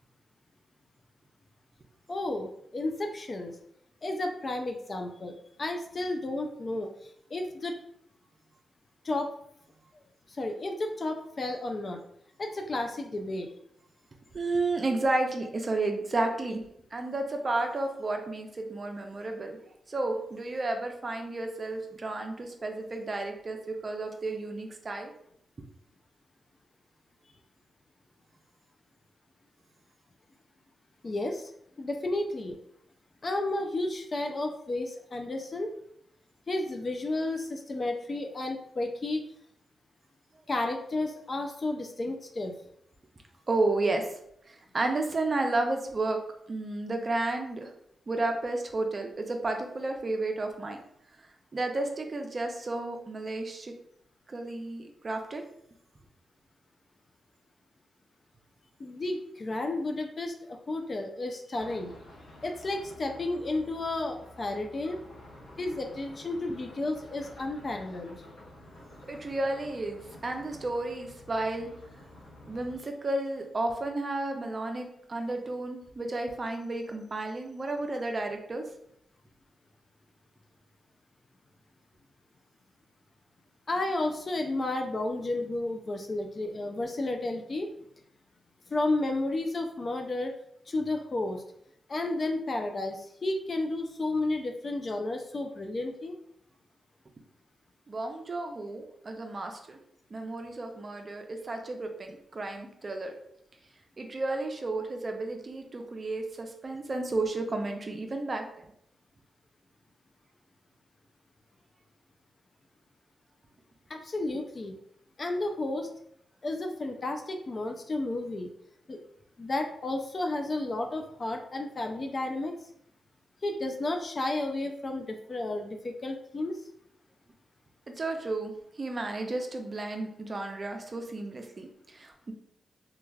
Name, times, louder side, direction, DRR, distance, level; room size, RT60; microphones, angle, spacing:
voice 1, 2.1-3.6 4.0-6.9 7.3-7.8 9.0-9.3 10.3-12.0 12.4-13.5 31.0-31.5 31.8-32.6 33.2-35.7 36.5-39.2 40.5-42.5 58.8-61.9 62.4-65.0 65.6-68.1 83.7-87.7 88.7-90.3 90.7-91.4 91.9-96.1 113.9-114.7 115.2-115.9 116.4-118.5 118.9-119.0 119.4-122.5 123.4-126.6, left 2 dB, 45° left, 3 dB, 0.3 m, -32 dB
voice 2, 14.3-16.6 16.9-19.6 19.9-25.1 43.5-44.1 44.5-46.2 46.5-47.7 48.1-50.8 51.2-53.7 54.3-55.4 69.1-71.7 72.4-78.6 97.9-99.8 100.1-103.1 104.0-108.7 128.0-132.3, right 2 dB, 40° right, 4 dB, 0.5 m, -32 dB
sound 1, 61.5-72.8, left 1 dB, 90° left, 1.3 m, -50 dB
3.1 x 2.3 x 2.3 m, 0.72 s
cardioid pair, 70°, 0 cm